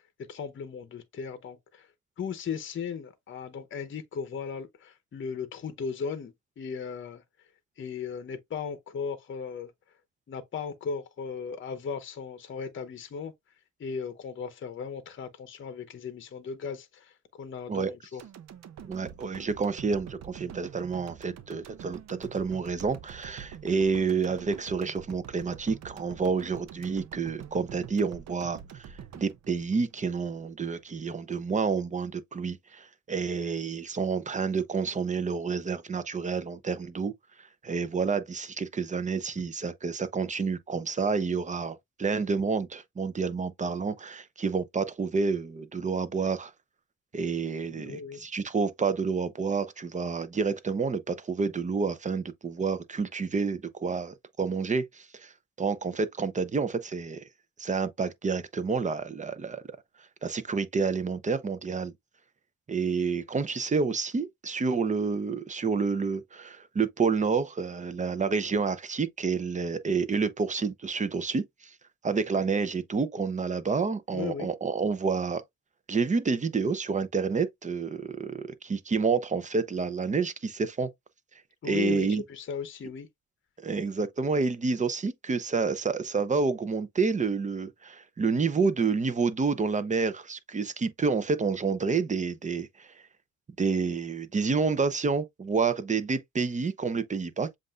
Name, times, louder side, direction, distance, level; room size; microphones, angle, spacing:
voice 1, 0.3-1.9 2.2-7.2 7.8-9.7 10.3-13.3 13.8-18.2 47.7-48.3 74.1-74.5 81.6-83.1, left 6 dB, 40° left, 0.8 m, -37 dB
sound 1, 18.2-30.4 30.8-30.9, right 9 dB, 60° right, 0.7 m, -46 dB
voice 2, 18.9-28.8 29.2-37.1 37.6-46.5 47.1-55.3 55.6-57.2 57.6-59.6 60.2-61.9 62.7-71.7 72.0-75.4 75.9-80.9 81.6-82.2 83.6-92.9 93.6-97.5, right 4 dB, 25° right, 0.7 m, -29 dB
7.5 x 2.6 x 2.4 m
cardioid pair, 90°, 30 cm